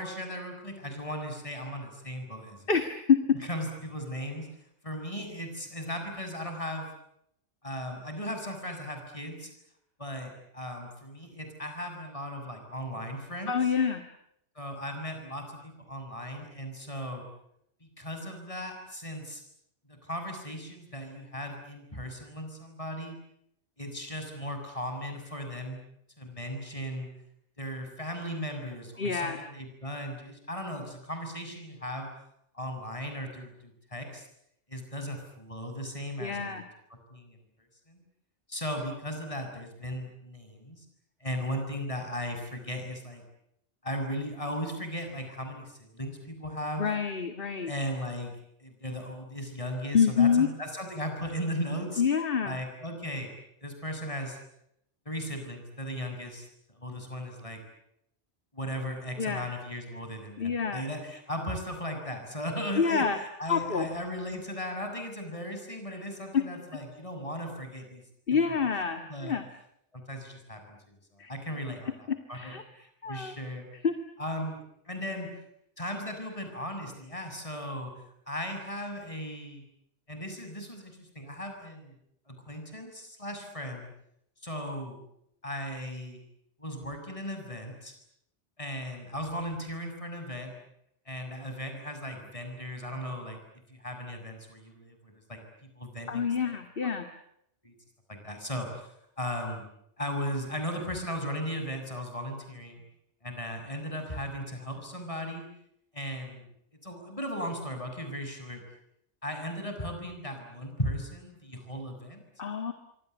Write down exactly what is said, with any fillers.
Share that real quick. I just wanted to say I'm on the same boat as you when it comes to people's names. For me, it's it's not because I don't have. Um, I do have some friends that have kids, but um, for me, it's I have a lot of like online Oh, friends. yeah. So I've met lots of people online, and so because of that, since the conversations that you have in person with somebody, it's just more common for them to mention their family members or Yeah. something they've done. Just, I don't know. It's a conversation you have online or through, through text is doesn't flow the same as when Yeah. you're talking in person. So because of that, there's been names, and one thing that I forget is like I really I always forget like how many siblings people have Right, right. and like if they're the oldest, youngest. So that's Mhm. that's something I put in the notes. Yeah. Like, okay, this person has three siblings. They're the youngest. The oldest one is like whatever X Yeah. amount of years older than them. Like Yeah. that, I put stuff like that. So Yeah. I, I I Awful. relate to that. I don't think it's embarrassing, but it is something that's like you don't want to forget this information, Yeah. Yeah. but sometimes it just happens to you. So I can relate on that part for sure. Um, and then times that people have been honest. Yeah. So I have a, and this is this was interesting. I have an acquaintance slash friend. So I was working an event, and I was volunteering for an event, and the event has like vendors. I don't know, like if you have any events where you live, where there's like people Oh, vending stuff yeah. on Yeah. streets and stuff like that. So um, I was, I know the person I was running the event, so I was volunteering, and uh, ended up having to help somebody. And it's a, a bit of a long story, but I'll keep it very short. I ended up helping that one person the whole event, Oh.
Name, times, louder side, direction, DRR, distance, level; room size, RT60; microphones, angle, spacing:
voice 1, 0.0-2.7 3.5-4.5 4.8-6.9 7.6-9.5 10.0-13.7 14.6-17.2 17.8-19.4 19.9-23.2 23.8-25.8 26.2-27.1 27.6-32.1 32.5-34.3 34.7-36.6 37.1-37.4 37.9-38.0 38.5-40.9 41.2-43.2 43.8-46.9 47.7-48.3 48.6-52.0 52.4-53.3 53.6-54.4 55.1-57.6 58.5-68.0 68.3-69.4 69.9-73.7 74.2-74.6 74.9-75.4 75.8-77.9 78.3-79.6 80.1-82.0 82.3-83.9 84.4-85.0 85.4-86.2 86.6-87.9 88.6-90.5 91.1-93.4 93.7-95.4 95.8-96.9 97.6-97.7 98.1-99.6 100.0-102.8 103.2-105.5 105.9-106.5 106.8-108.6 109.2-112.2, equal, 30° left, 5 dB, 7.1 m, -37 dB
voice 2, 2.7-3.4 13.5-14.0 29.0-29.4 36.2-36.6 46.8-47.7 49.9-50.5 52.0-52.6 59.2-59.4 60.4-60.8 62.8-63.2 63.5-63.9 66.3-66.4 68.3-69.4 71.2-71.3 72.1-72.6 73.0-73.3 73.8-74.0 96.1-97.1 112.4-112.7, left 6 dB, 50° left, 8 dB, 2.0 m, -27 dB
26.5 x 24.5 x 8.3 m, 0.75 s
omnidirectional pair, 1.2 m